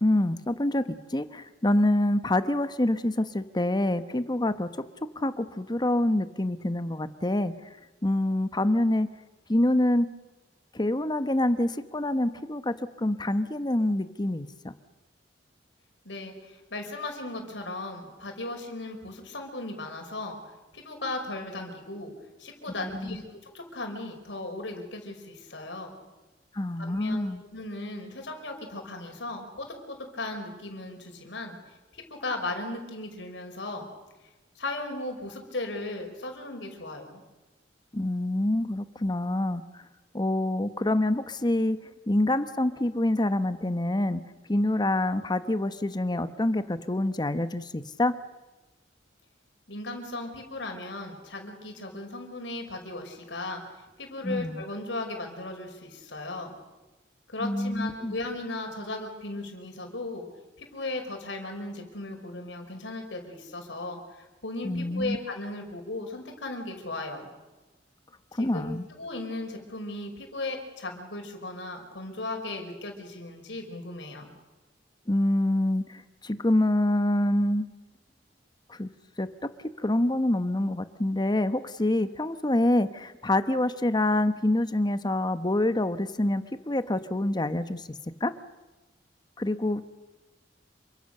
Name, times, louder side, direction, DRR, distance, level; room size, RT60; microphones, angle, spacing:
voice 1, 0.0-4.8 5.2-7.5 8.0-9.1 9.5-10.1 10.7-14.5 22.8-23.2 26.5-27.4 37.9-39.8 40.1-41.8 42.1-44.2 44.5-48.1 54.2-54.6 57.4-58.1 64.6-65.2 68.3-68.8 75.1-77.6 78.7-78.9 79.2-79.3 79.8-87.9 88.2-88.3 89.4-89.9, left 1 dB, 25° left, 11 dB, 1.0 m, -26 dB
voice 2, 16.0-20.4 20.7-22.1 22.4-26.0 26.8-27.2 27.5-31.6 31.9-33.9 34.6-37.2 49.7-53.6 54.0-56.6 57.3-60.3 60.6-67.3 68.3-74.3, left 2 dB, 70° left, 3 dB, 5.3 m, -36 dB
28.0 x 24.0 x 6.7 m, 1.1 s
head